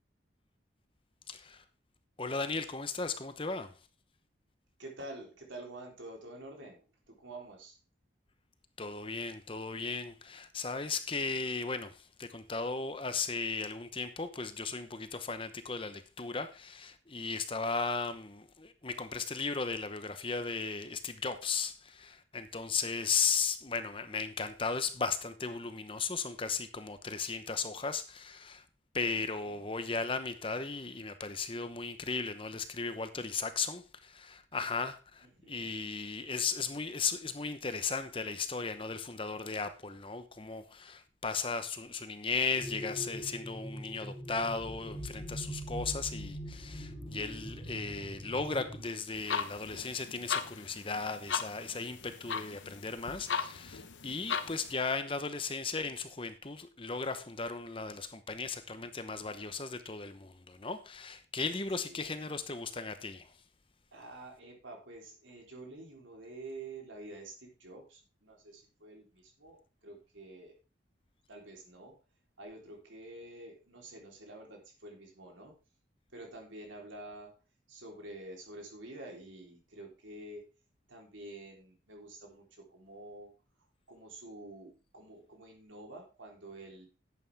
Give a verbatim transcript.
Hola Daniel, ¿cómo estás? ¿Cómo te va? ¿Qué tal? ¿Qué tal, Juan? ¿Todo, todo en orden? ¿Tú cómo vamos? Todo bien, todo bien. Sabes que, bueno, te he contado hace algún tiempo, pues yo soy un poquito fanático de la lectura y estaba, mm, me compré este libro de la biografía de Steve Jobs. Entonces, bueno, me, me ha encantado, es bastante voluminoso, son casi como trescientas hojas, pero voy ya a la mitad y, y me ha parecido muy increíble, ¿no? Le escribe Walter Isaacson. Ajá. Y es, es muy, es, es muy interesante la historia, ¿no? Del fundador de Apple, ¿no? Cómo pasa su, su niñez, llega a ser- siendo un niño adoptado, enfrenta sus cosas y, y él eh, logra desde la adolescencia, tiene esa curiosidad, esa, esa ímpetu de aprender más y pues ya en la adolescencia, en su juventud, logra fundar una de las compañías actualmente más valiosas de todo el mundo, ¿no? ¿Qué libros y qué géneros te gustan a ti? Ah, epa, pues eh, yo leí uno de la vida de Steve Jobs, no sé si fue el mismo, creo que tal vez no. Hay otro que no sé, no sé la verdad si fue el mismo o no, pero también habla sobre, sobre su vida y creo que también me gusta mucho cómo, cómo su, cómo, cómo innova cuando él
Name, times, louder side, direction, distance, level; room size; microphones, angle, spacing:
voice 1, 1.3-1.6 2.2-3.7 8.8-28.6 28.9-63.3, left 4 dB, 25° left, 0.8 m, -36 dB
voice 2, 4.8-6.8 7.1-7.8 35.4-35.7 61.9-62.1 63.9-70.5 71.3-72.0 72.4-75.5 76.1-77.3 77.7-80.5 80.9-82.4 82.7-83.3 83.9-86.9, right 2 dB, 80° right, 3.7 m, -48 dB
sound 1, 42.6-48.8, equal, ahead, 2.7 m, -42 dB
sound 2, 49.1-54.7, left 6 dB, 75° left, 0.9 m, -38 dB
11.0 x 8.3 x 3.5 m
head